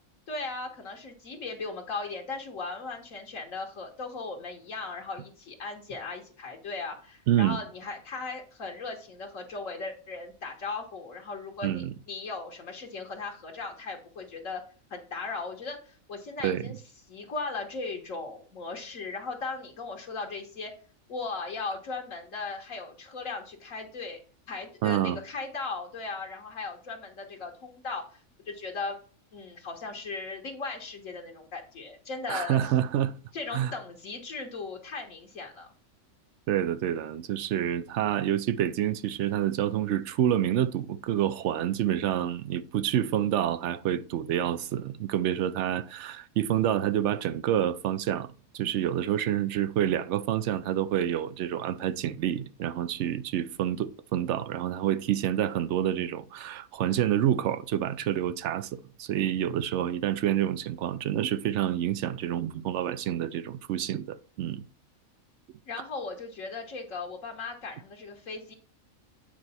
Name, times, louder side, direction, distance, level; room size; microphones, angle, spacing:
voice 1, 0.3-14.6 14.9-16.7 17.1-20.7 21.1-24.2 24.5-29.0 29.3-32.7 33.3-35.7 65.7-68.5, left 4 dB, 70° left, 1.5 m, -37 dB
voice 2, 7.3-7.6 11.6-11.9 16.4-16.6 24.8-25.2 32.3-33.1 33.5-33.7 36.5-48.3 48.5-64.6, right 11 dB, 65° right, 0.8 m, -28 dB
8.7 x 4.5 x 4.1 m
omnidirectional pair, 1.4 m